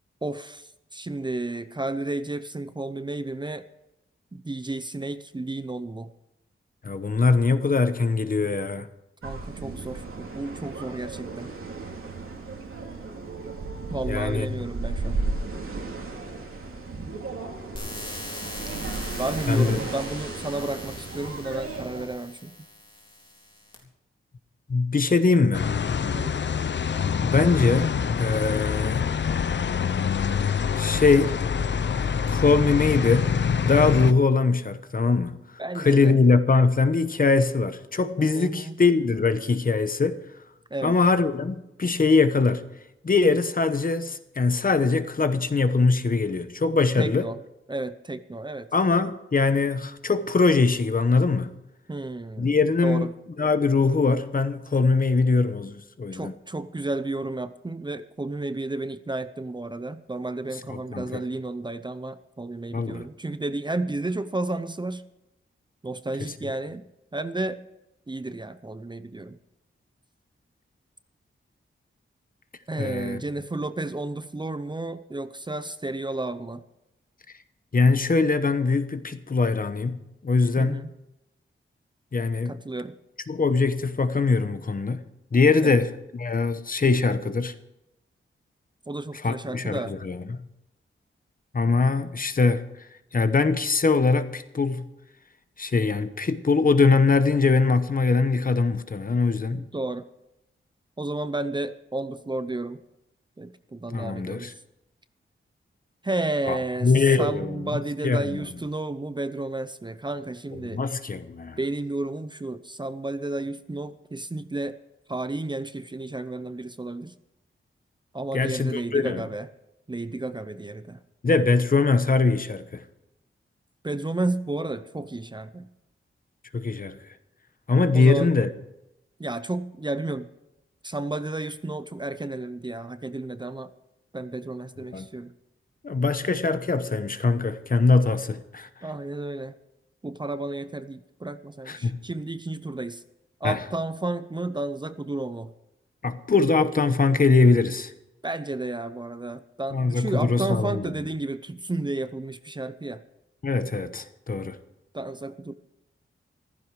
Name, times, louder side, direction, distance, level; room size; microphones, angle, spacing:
voice 1, 0.2-3.7 4.3-6.1 9.2-11.5 13.9-15.2 19.2-22.6 26.1-26.4 35.6-36.2 38.3-38.8 40.7-41.0 47.0-47.4 47.7-48.7 51.9-53.1 56.1-65.0 65.8-66.9 67.1-67.6 68.1-69.4 72.7-76.6 80.6-80.9 82.5-82.9 85.6-85.8 88.9-90.0 99.5-100.1 101.0-102.8 103.4-104.5 106.0-106.9 107.2-110.8 111.6-114.8 115.1-117.1 118.1-119.5 119.9-121.0 123.8-125.7 127.9-128.3 129.2-130.3 130.8-133.7 134.1-135.3 138.8-139.5 140.0-143.0 143.4-145.5 148.2-153.0 154.9-155.5, right 2 dB, 20° right, 0.6 m, -32 dB
voice 2, 6.8-8.9 14.1-14.5 19.5-19.8 24.7-25.7 27.2-27.9 28.2-29.1 30.8-31.4 32.3-33.3 33.6-35.4 35.7-40.2 40.8-42.6 43.0-47.3 48.7-51.5 52.4-53.1 53.4-56.3 60.9-61.2 62.7-63.0 72.8-73.2 77.7-80.8 82.1-82.5 83.3-85.0 85.3-87.5 89.2-90.2 91.5-92.6 93.1-94.9 95.6-99.7 103.9-104.5 106.5-107.7 108.0-108.3 110.7-111.6 118.3-119.2 121.2-122.8 126.5-127.0 127.7-128.5 134.9-135.1 135.8-138.7 141.7-142.0 143.4-143.6 146.0-147.9 149.7-150.9 153.4-154.6, left 4 dB, 40° left, 1.0 m, -22 dB
sound 1, 9.2-22.1, right 3 dB, 80° right, 2.8 m, -34 dB
sound 2, 17.8-23.8, left 1 dB, 25° left, 3.9 m, -41 dB
sound 3, 25.5-34.1, left 7 dB, 60° left, 0.6 m, -25 dB
15.0 x 14.5 x 4.8 m
wide cardioid pair, 135°, 21 cm